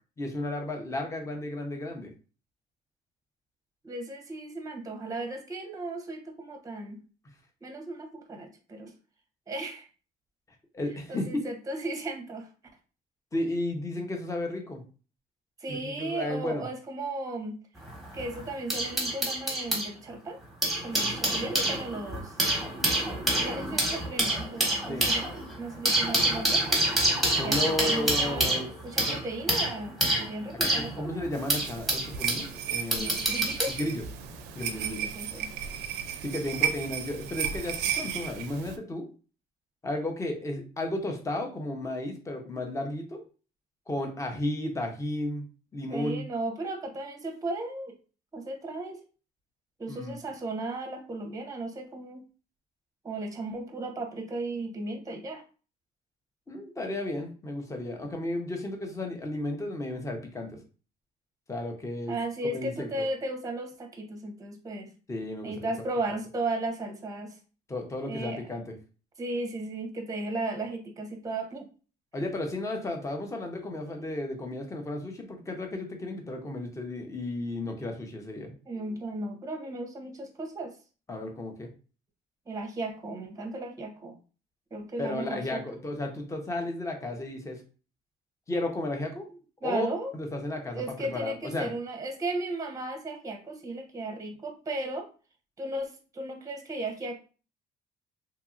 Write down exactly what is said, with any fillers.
Y es una larva larga, grande, grande, grande. Ese sí se me antoja. La verdad es que no soy to- como tan, menos una cucaracha, pero eh, los El- insectos sí se antojan. Sí, y dicen que eso sabe rico. Dicen que eso Sí, sabe o, o es bueno. como que eso también sale en un programa de, de Shark Tank, que los sabías, pero los, ellos son descubrimientos, pues, no sé, Sí. no sé si sabes el nombre, Son que tienen mucha los... proteína y bien rico, sale ¿Cómo se como le llaman acá a los que comemos? Eh, grillitos. grillos. Grillos, grillos. Eso, eso. Sí, que tienen proteínas. Yo- Pero es que ya se antoja. Imagínate tú, algo que es algo tostado, como maíz, pero más larguito, con ají, tajín, Sí, limón. no, pero acá también se puede, no se trae. Eso se Mm. sazona a la colombiana, no sé cómo, o le echamos pura paprika y pimienta y ya. Mm, estaría bien, me gustaría. Aunque a mí yo siento que esos ali- alimentos me deben saber picantes. O sea, lo que es Así es comer que tú insectos. te, te gustan los taquitos, entonces pues Sí, me gusta la necesitas cosa probar picante. todas las salsas. Todo, todo lo que sea Eh, picante. sí, sí, sí, que te deje la, la ajítica así toda. ¡pum! Oye, pero sí, no, está- estábamos hablando de, comida, de, de comidas que no fueran sushi, porque qué tal que yo te quiera invitar a comer y usted y, y no quiera sushi ese día. Y yo en plan, no, pero a mí me gustan muchas cosas. A ver, ¿cómo qué? El ajiaco, me encanta el ajiaco. Creo que es la Pero la mejor ajiaco, sopa. tú- o sea, tú te sales de la casa y dices, quiero comer ajiaco, o Claro, cuando estás en la casa es para que tiene preparar. O que ser sea, una. Es que mi mamá hace ajiaco, sí, le queda rico, pero tú no, tú no crees que hay ajiaco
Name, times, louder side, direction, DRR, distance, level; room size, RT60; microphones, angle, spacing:
voice 1, 0.2-2.1 10.7-11.4 13.3-14.8 15.7-16.6 24.9-25.1 27.4-28.7 29.1-29.2 30.6-33.2 33.7-34.0 34.5-35.1 36.2-39.1 39.8-43.2 43.9-45.4 45.7-46.2 49.9-50.2 56.5-60.6 61.5-62.2 62.4-62.9 65.1-65.5 67.7-68.8 72.1-78.5 81.1-81.7 85.0-87.6 88.5-89.3 89.6-89.9 90.1-91.7, left 1 dB, 20° left, 3 dB, 0.7 m, -33 dB
voice 2, 3.8-7.0 7.6-8.9 9.5-9.9 11.1-12.5 15.6-17.6 18.1-20.4 20.8-22.4 23.3-25.3 25.6-26.8 27.4-31.2 32.9-33.8 34.7-35.5 45.9-48.0 48.3-49.0 49.8-52.2 53.0-55.4 62.1-64.9 65.4-67.4 68.1-68.6 69.2-71.7 77.8-77.9 78.7-80.8 82.5-84.2 84.7-85.6 89.6-90.1 90.7-95.1 95.6-97.2, right 2 dB, 20° right, 4 dB, 0.7 m, -35 dB
sound 1, 17.8-19.9 20.4-32.5 32.9-33.8 34.7-34.9, right 1 dB, ahead, 1.2 m, -27 dB
sound 2, 31.3-38.8, right 9 dB, 85° right, 0.4 m, -34 dB
2.8 x 2.7 x 2.4 m, 0.36 s
cardioid pair, 110°, 17 cm